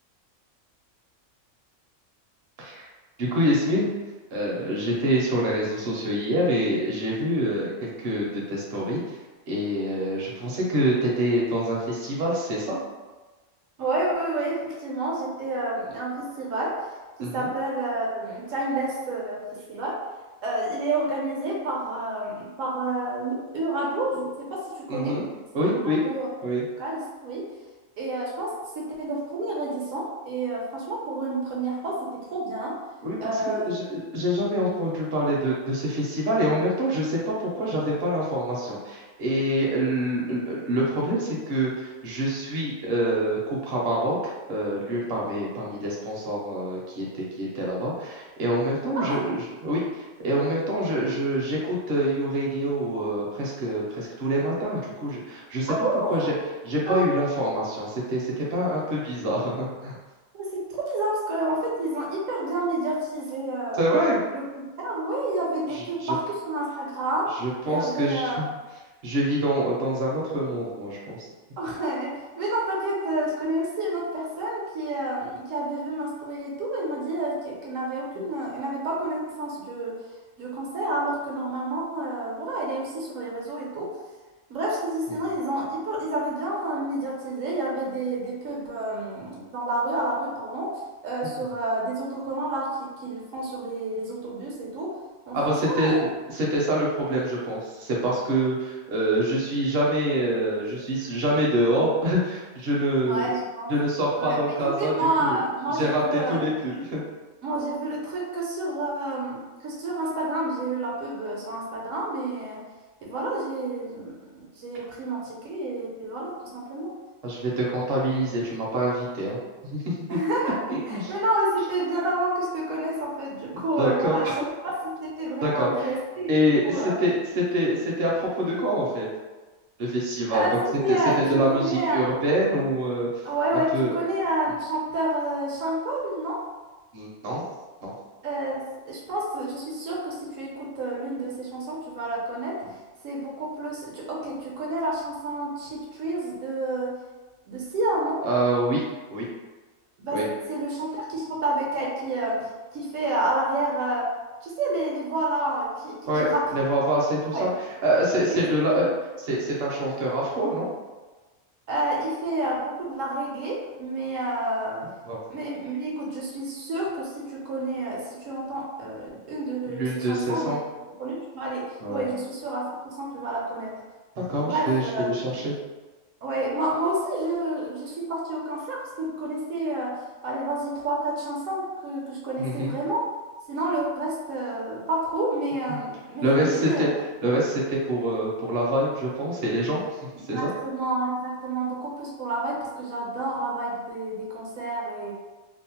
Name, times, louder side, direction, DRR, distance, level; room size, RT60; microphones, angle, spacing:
voice 1, 3.2-3.9 4.3-9.2 9.5-12.8 17.2-17.5 24.9-25.3 25.5-26.0 26.4-26.6 33.0-55.7 56.1-56.3 56.6-59.9 63.8-64.2 65.7-66.2 67.4-68.4 69.0-71.2 95.3-103.3 103.7-105.4 105.7-107.0 117.2-119.4 119.7-120.2 120.7-121.1 123.5-124.3 125.4-125.9 126.3-129.1 129.8-130.5 130.9-131.0 131.3-133.1 133.7-133.9 136.9-137.4 137.8-137.9 148.2-148.8 149.1-149.3 150.1-150.3 156.1-157.5 157.8-158.9 159.2-160.7 165.1-165.2 169.7-170.6 171.8-172.1 174.2-175.5 182.4-182.7 186.2-186.9 187.2-189.8 190.3-190.5, right 1 dB, 60° right, -4 dB, 0.8 m, -26 dB
voice 2, 13.8-20.0 20.4-25.2 25.7-26.3 26.8-27.4 28.0-32.7 33.2-33.7 49.0-49.2 55.7-56.3 56.9-57.0 60.3-63.8 64.3-67.3 67.7-68.4 71.6-79.9 80.4-83.9 84.5-95.0 95.3-95.4 95.6-96.0 103.1-103.7 104.1-106.8 107.4-112.6 113.0-116.9 120.1-120.5 120.9-124.3 124.6-126.3 126.6-127.0 130.3-132.2 133.2-136.4 138.2-142.7 143.0-146.9 147.5-148.2 150.0-150.2 150.5-154.1 154.4-156.5 157.3-157.5 158.3-158.9 161.7-164.8 165.3-170.6 171.0-173.7 174.4-175.4 176.2-180.0 180.2-183.0 183.5-186.9 190.3-195.1, right 2 dB, 75° right, -4 dB, 1.0 m, -29 dB
2.7 x 2.0 x 2.8 m, 1.2 s
omnidirectional pair, 1.4 m